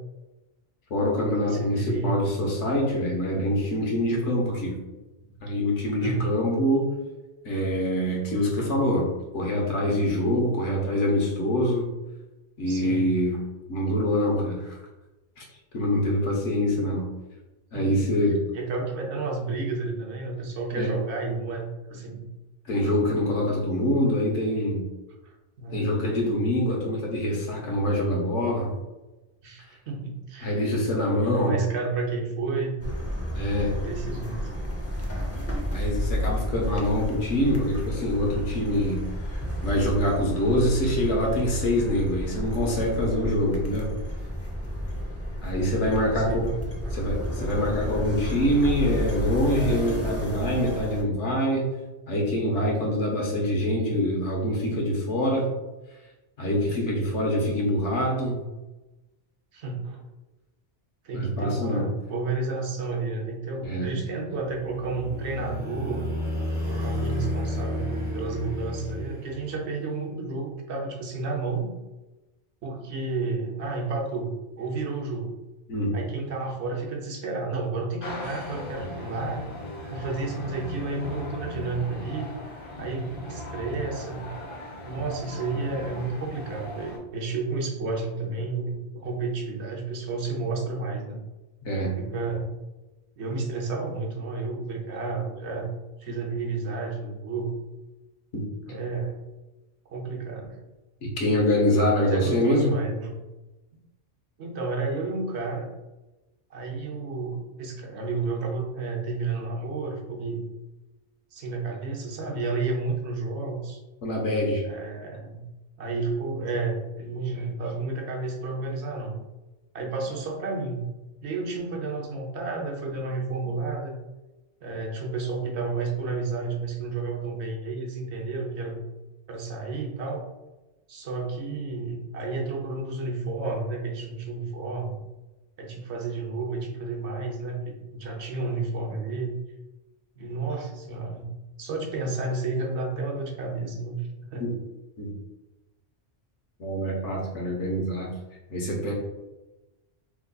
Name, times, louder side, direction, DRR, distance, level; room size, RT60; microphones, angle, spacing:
voice 1, 0.9-4.8 5.4-6.9 7.4-9.1 9.3-11.9 12.6-13.4 13.7-14.8 15.4-15.5 15.7-17.0 17.7-18.4 20.8-20.9 22.7-24.8 25.7-28.7 30.4-31.6 33.3-33.7 35.7-43.9 45.4-46.5 46.9-51.7 52.1-55.5 56.4-58.4 61.1-61.9 63.6-63.9 75.7-75.9 91.6-91.9 98.3-98.4 101.0-102.7 114.0-114.6 144.4-144.5 145.0-145.1 146.6-148.1 148.5-148.9, left 1 dB, 80° left, -1 dB, 1.2 m, -25 dB
voice 2, 1.4-2.2 5.5-5.6 6.0-6.4 7.9-8.0 12.7-13.2 17.7-18.0 18.5-22.2 25.2-25.9 29.4-30.7 31.2-32.8 33.7-34.5 45.6-46.9 59.5-60.0 61.0-66.0 66.6-71.7 72.6-75.3 75.9-79.4 79.9-82.3 82.8-84.3 84.8-91.2 91.9-92.6 93.2-95.7 96.0-97.5 98.7-99.2 99.9-100.6 102.0-103.1 104.4-105.7 106.5-110.5 111.3-113.8 114.6-115.4 115.8-119.2 119.7-120.8 121.2-124.0 124.6-128.8 129.3-130.3 130.9-135.0 135.6-139.3 140.2-141.3 141.6-144.5, right 3 dB, 70° right, 1 dB, 0.9 m, -31 dB
sound 1, 32.8-51.0, equal, 25° left, 0.3 m, -31 dB
sound 2, 64.2-69.9, left 1 dB, 10° right, 1.0 m, -32 dB
sound 3, 78.0-87.0, left 1 dB, 55° left, 1.0 m, -38 dB
3.7 x 3.1 x 2.2 m, 1.1 s
omnidirectional pair, 1.2 m